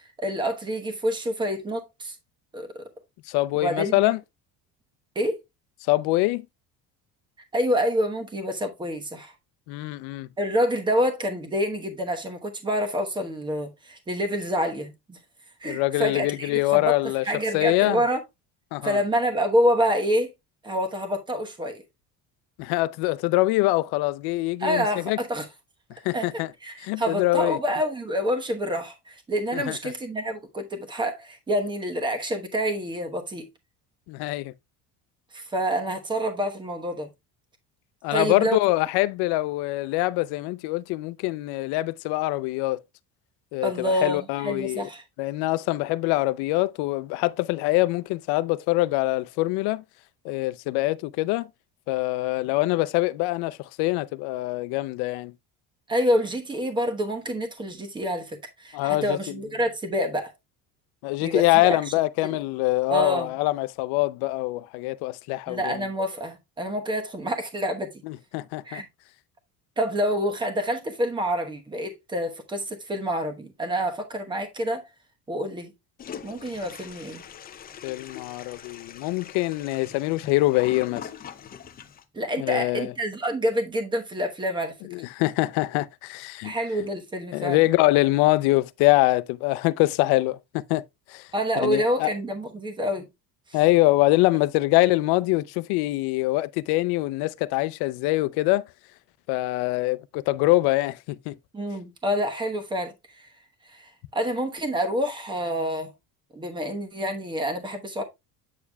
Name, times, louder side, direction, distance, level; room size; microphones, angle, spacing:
voice 1, 0.2-2.1 2.5-2.9 3.5-3.9 5.1-5.4 7.5-9.3 10.4-15.2 15.6-17.0 17.2-18.2 18.8-20.3 20.6-21.8 24.6-25.5 26.1-26.3 26.6-33.5 35.3-37.1 38.1-38.6 43.6-45.0 55.9-60.3 61.2-61.8 62.2-62.4 62.9-63.3 65.5-67.9 68.6-68.9 69.8-74.8 75.3-75.7 76.2-77.2 82.1-84.7 86.4-87.6 91.3-93.1 101.5-102.9 103.2-103.3 103.7-105.9 106.3-108.0, equal, 10° right, 1.1 m, -27 dB
voice 2, 3.3-4.2 5.9-6.4 9.7-10.3 15.6-17.2 17.5-18.0 18.7-19.0 22.6-25.2 26.0-26.5 26.8-27.6 29.5-29.8 34.1-34.5 38.0-42.8 43.5-44.9 45.2-49.8 50.2-51.5 51.9-55.3 58.7-59.2 61.0-65.8 68.0-68.8 77.8-81.1 82.4-82.9 84.9-86.5 87.3-90.8 91.1-91.3 91.6-92.1 93.5-98.6 99.3-101.3, left 19 dB, 85° left, 0.6 m, -24 dB
Toilet flush, 76.0-82.0, left 8 dB, 25° left, 0.5 m, -42 dB
8.4 x 6.7 x 2.3 m
cardioid pair, 155°, 37 cm